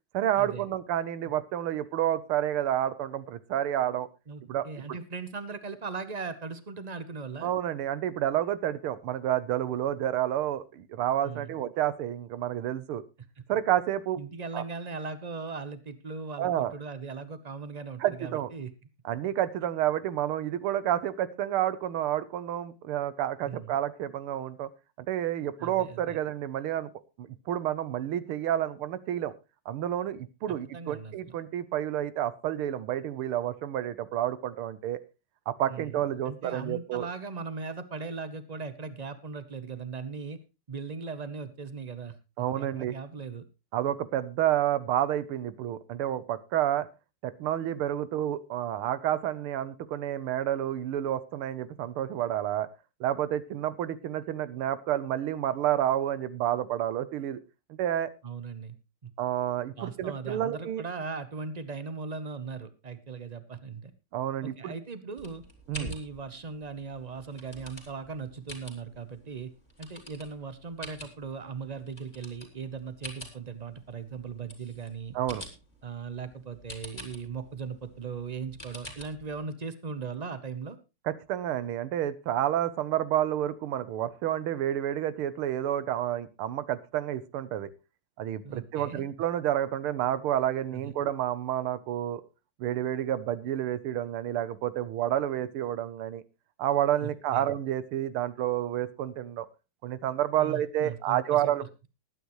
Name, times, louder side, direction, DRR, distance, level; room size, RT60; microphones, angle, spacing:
voice 1, 0.1-4.1 4.5-4.7 7.4-13.0 13.5-14.2 14.5-14.6 16.4-16.7 18.0-18.5 19.1-24.7 25.0-26.9 27.2-29.3 29.7-35.0 35.5-37.1 42.4-42.9 43.7-46.9 47.2-52.7 53.0-57.4 57.7-58.1 59.2-60.8 64.1-64.7 65.7-65.9 75.1-75.4 81.1-87.7 88.2-92.2 92.6-96.2 96.6-99.5 99.8-101.6, right 11 dB, 85° right, 16 dB, 1.8 m, -29 dB
voice 2, 4.3-7.5 11.2-11.6 13.4-13.5 14.2-18.7 23.4-23.8 25.6-26.2 30.5-31.3 35.7-40.4 40.7-42.2 42.5-43.5 58.2-58.8 59.0-59.1 59.8-63.9 64.4-65.4 65.7-69.5 69.8-75.2 75.8-80.8 88.4-89.0 90.7-90.9 97.0-97.5 100.4-101.5, right 5 dB, 50° right, 12 dB, 0.4 m, -38 dB
sound 1, 65.2-79.4, left 1 dB, 20° left, 2.4 m, -48 dB
20.0 x 9.2 x 3.1 m, 0.28 s
omnidirectional pair, 2.3 m